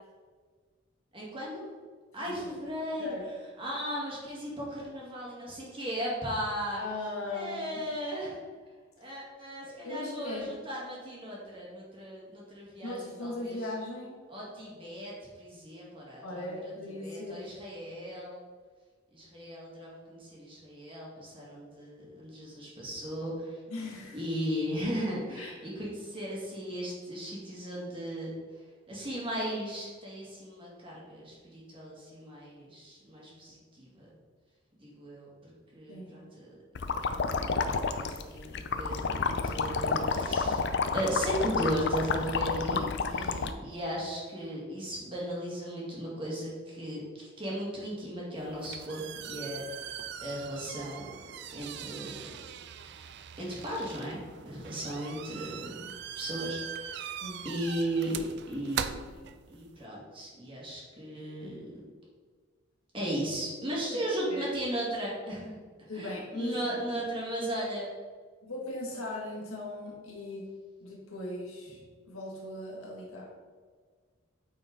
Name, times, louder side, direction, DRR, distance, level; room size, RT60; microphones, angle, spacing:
voice 1, 1.1-1.7 2.1-3.2 3.6-6.8 7.3-8.4 9.0-13.7 14.3-16.7 17.0-18.5 19.1-23.6 24.1-28.3 28.9-34.1 34.7-40.7 40.9-49.9 50.2-51.1 51.5-52.2 53.4-57.2 57.4-59.0 59.5-61.8 62.9-65.5 65.9-67.9, equal, 25° right, -5 dB, 1.9 m, -36 dB
voice 2, 2.2-2.5 3.0-3.2 6.8-7.8 9.0-9.2 9.6-10.5 12.8-14.2 16.2-17.5 23.7-24.2 25.4-25.5 35.9-36.3 42.6-43.6 57.2-57.5 63.9-64.0 64.3-64.5 65.9-66.7 68.4-70.5 70.8-73.2, left 1 dB, 85° left, -3 dB, 2.0 m, -39 dB
sound 1, 36.7-43.5, left 4 dB, 55° left, 0.4 m, -30 dB
sound 2, 48.4-59.8, right 8 dB, 50° right, 0.3 m, -41 dB
8.5 x 4.3 x 3.7 m, 1.5 s
head